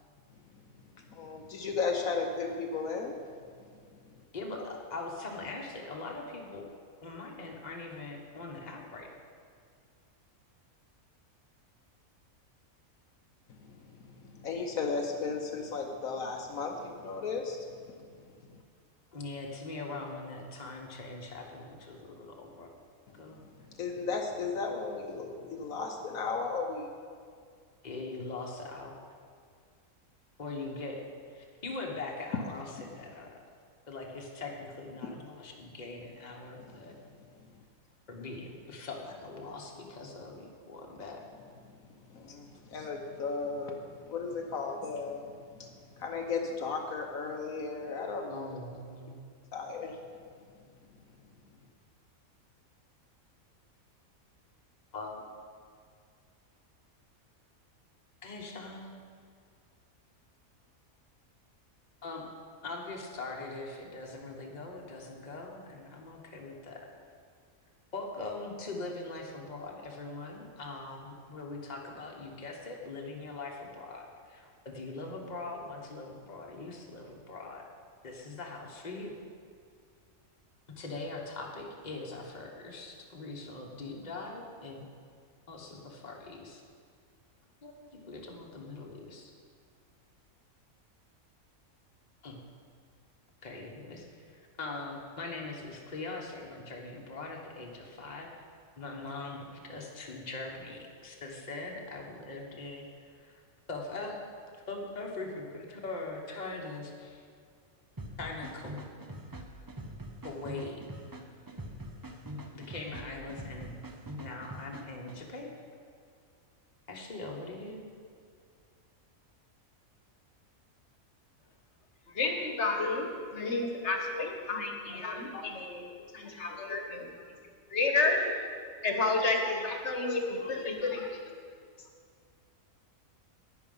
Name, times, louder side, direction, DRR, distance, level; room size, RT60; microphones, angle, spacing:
voice 1, 0.9-4.0 13.5-18.6 23.1-26.9 36.7-37.3 42.1-48.6 49.5-50.0, left 4 dB, 75° left, 2 dB, 1.3 m, -36 dB
voice 2, 4.3-6.7 7.0-9.1 19.1-22.7 23.1-23.4 27.8-28.9 30.4-31.0 31.3-33.4 33.9-37.0 38.1-41.2 48.3-49.2 54.9-55.2 58.2-59.0 62.0-62.3 62.6-66.9 67.9-77.7 78.0-79.2 80.8-84.8 85.5-86.6 87.6-89.3 92.2-92.4 93.4-98.3 98.8-103.4 103.7-104.2 104.5-107.2 108.2-108.8 110.2-110.8 112.5-113.7 114.2-115.6 116.9-117.9, left 3 dB, 30° left, 0 dB, 1.3 m, -41 dB
sound 1, 108.0-115.2, equal, 25° right, 0.5 m, -44 dB
voice 3, 122.1-125.9 126.1-127.1 127.7-128.5 128.8-131.2, left 3 dB, 55° left, 3 dB, 1.5 m, -30 dB
10.5 x 9.5 x 5.5 m, 2.2 s
omnidirectional pair, 1.5 m